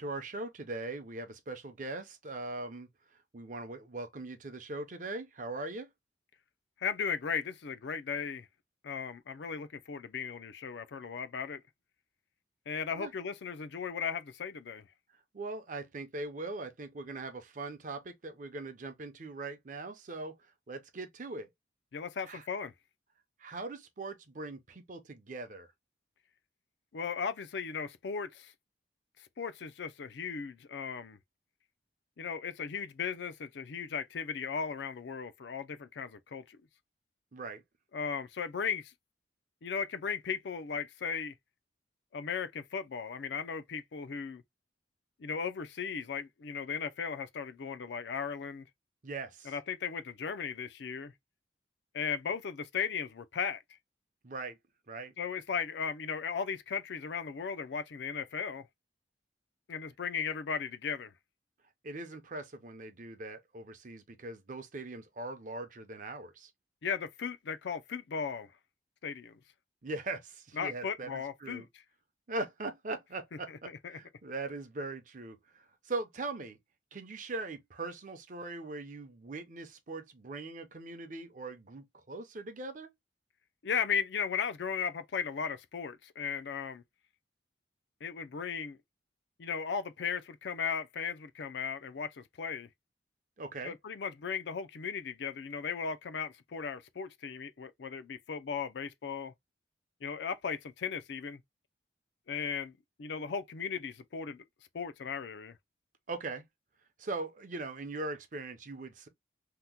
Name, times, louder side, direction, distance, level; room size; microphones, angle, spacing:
voice 1, 0.0-2.9 3.3-5.9 13.0-13.1 15.3-20.3 20.7-21.5 22.3-22.5 23.4-25.7 37.3-37.6 49.0-49.5 54.2-54.6 54.9-55.1 61.8-66.5 69.8-71.7 72.3-76.6 76.9-82.9 93.4-93.7 106.1-106.4 107.0-109.1, right 2 dB, 45° right, 0.6 m, -40 dB
voice 2, 6.8-8.5 8.8-11.6 12.7-14.9 21.9-22.7 26.9-28.5 29.4-31.2 32.2-36.6 37.9-38.9 39.6-41.3 42.1-44.4 45.2-48.7 49.5-51.1 51.9-53.6 55.2-58.7 59.7-61.1 66.8-68.5 69.0-69.4 70.6-71.7 73.5-73.9 83.6-86.8 88.0-88.8 89.4-92.7 93.6-99.3 100.0-101.4 102.3-104.4 104.7-105.6, left 6 dB, 70° left, 0.4 m, -36 dB
2.9 x 2.1 x 3.5 m
head